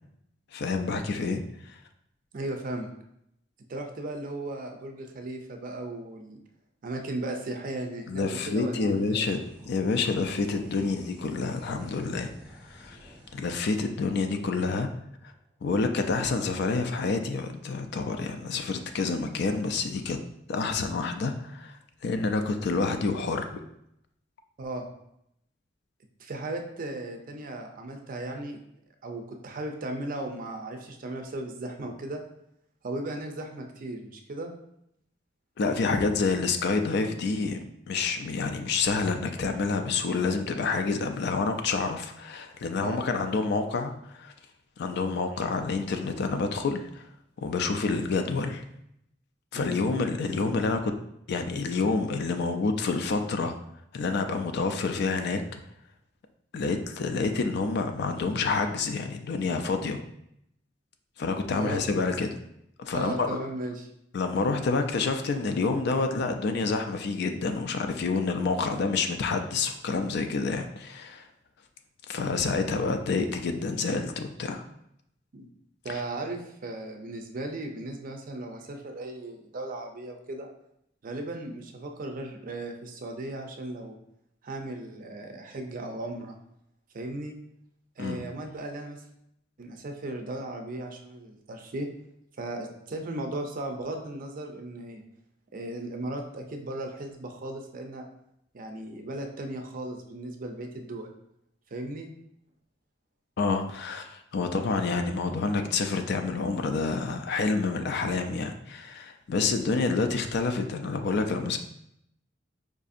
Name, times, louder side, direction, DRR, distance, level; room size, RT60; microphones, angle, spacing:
voice 1, 0.5-1.8 8.1-12.3 12.6-13.0 13.3-14.9 15.6-20.2 20.5-21.8 22.0-23.6 35.6-37.6 37.9-44.3 44.8-47.0 47.4-48.6 49.5-50.9 51.3-53.5 53.9-55.6 56.5-60.0 61.2-62.3 62.8-63.4 64.1-71.3 72.1-74.6 88.0-88.3 103.4-111.6, left 4 dB, 60° left, 6 dB, 0.4 m, -28 dB
voice 2, 2.3-2.9 3.7-6.4 6.8-9.3 24.6-24.9 26.2-28.6 29.0-32.2 32.8-34.5 42.8-43.1 49.5-49.8 61.5-62.1 62.9-63.9 75.3-75.5 75.8-80.5 81.0-84.0 84.4-86.4 86.9-87.4 88.0-89.0 89.6-91.9 92.4-95.0 95.5-98.0 98.5-101.1 101.7-102.1, right 2 dB, 45° right, 4 dB, 0.5 m, -36 dB
sound 1, 8.7-15.4, equal, 10° right, 0.8 m, -52 dB
4.8 x 2.6 x 2.4 m, 0.77 s
head